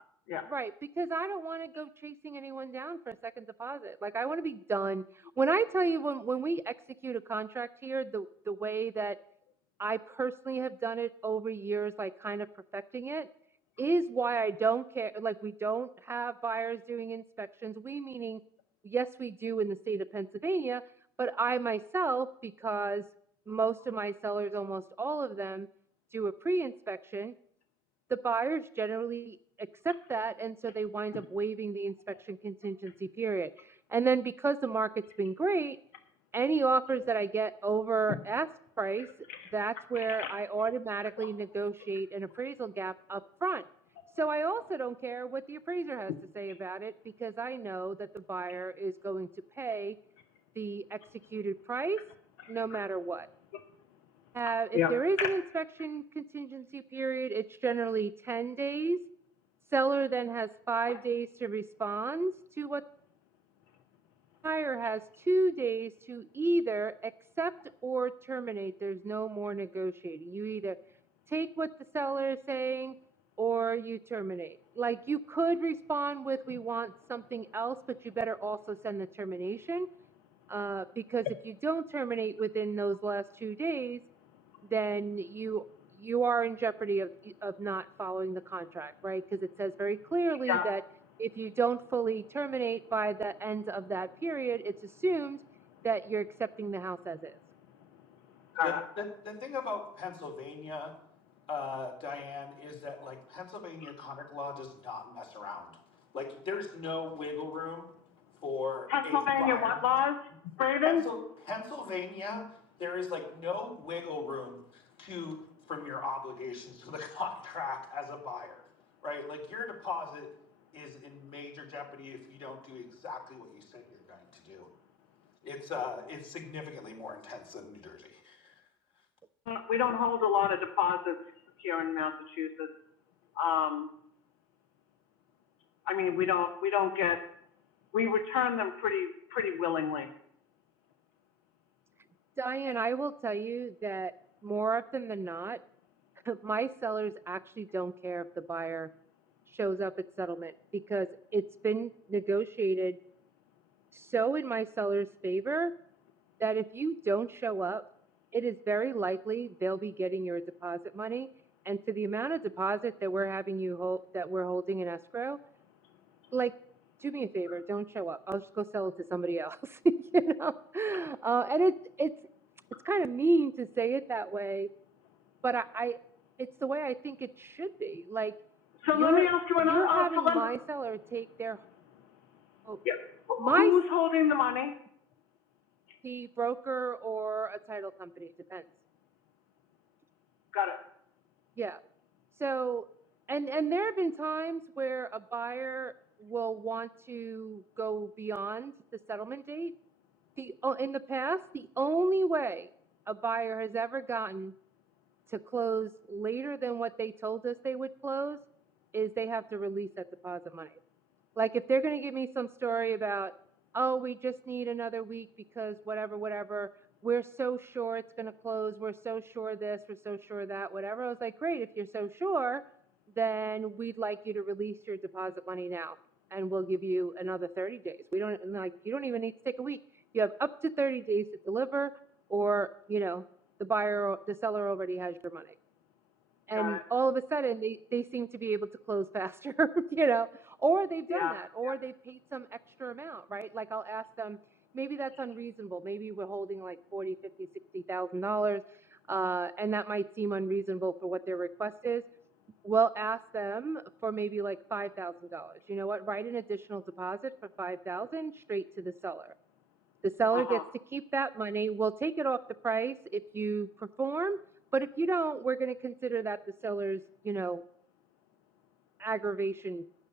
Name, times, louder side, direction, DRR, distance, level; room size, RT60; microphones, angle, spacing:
voice 1, 0.5-5.0 5.4-6.7 7.0-9.2 9.8-12.5 12.7-13.3 13.8-18.4 18.8-20.8 21.2-23.0 23.5-25.7 26.1-27.3 28.1-34.9 35.2-35.8 36.3-38.5 38.8-39.1 39.5-43.6 44.2-46.9 47.2-49.3 49.6-49.9 50.6-51.0 51.3-52.0 52.5-53.3 54.3-59.0 59.7-62.8 64.4-67.1 67.4-67.5 67.8-70.8 71.3-71.7 71.9-72.9 73.4-77.8 78.0-79.9 80.5-84.0 84.7-85.6 86.0-90.8 91.2-94.7 95.0-95.4 95.8-97.4 142.4-144.1 144.4-145.6 146.3-148.9 149.5-149.9 150.2-151.1 151.3-153.0 153.9-155.7 156.4-157.8 158.3-161.3 161.7-165.4 166.3-166.5 167.0-169.8 170.1-172.1 172.8-174.7 175.4-176.0 176.4-178.3 178.9-179.3 179.7-181.6 182.7-182.8 183.4-183.7 186.0-188.6 191.6-191.8 192.4-192.9 193.3-195.9 196.2-198.7 199.1-199.7 200.4-202.7 203.1-204.5 205.3-208.4 208.9-210.7 211.4-213.3 213.7-215.3 215.6-216.7 217.0-222.6 223.2-226.0 226.3-229.8 230.1-231.9 232.3-233.2 233.6-235.5 236.5-242.5 242.8-244.4 244.7-247.2 247.7-248.6 249.1-252.0 252.6-257.2 257.6-259.3 260.0-260.6 260.9-262.4 262.6-264.4 264.7-267.6 269.0-269.8, right 4 dB, 20° right, 15 dB, 0.4 m, -32 dB
voice 2, 40.0-40.3 41.2-41.3 52.5-52.8 54.7-54.9 55.2-55.3 60.9-61.0 90.5-90.7 98.5-98.8 108.9-110.1 110.6-111.0 129.5-131.2 131.6-132.7 133.4-133.9 135.9-137.2 137.9-140.1 178.8-180.5 182.8-183.0 183.3-184.7 190.5-190.8 236.5-236.8 241.1-241.3 241.6-241.8 260.3-260.6, left 9 dB, 70° left, 7 dB, 0.8 m, -28 dB
voice 3, 98.6-100.9 101.5-105.7 106.1-107.9 108.4-109.9 110.8-115.4 115.7-118.6 119.0-120.3 120.7-124.7 125.4-128.5, left 4 dB, 50° left, 2 dB, 3.6 m, -39 dB
9.6 x 6.5 x 8.4 m, 0.66 s
hypercardioid pair, 65°, 12 cm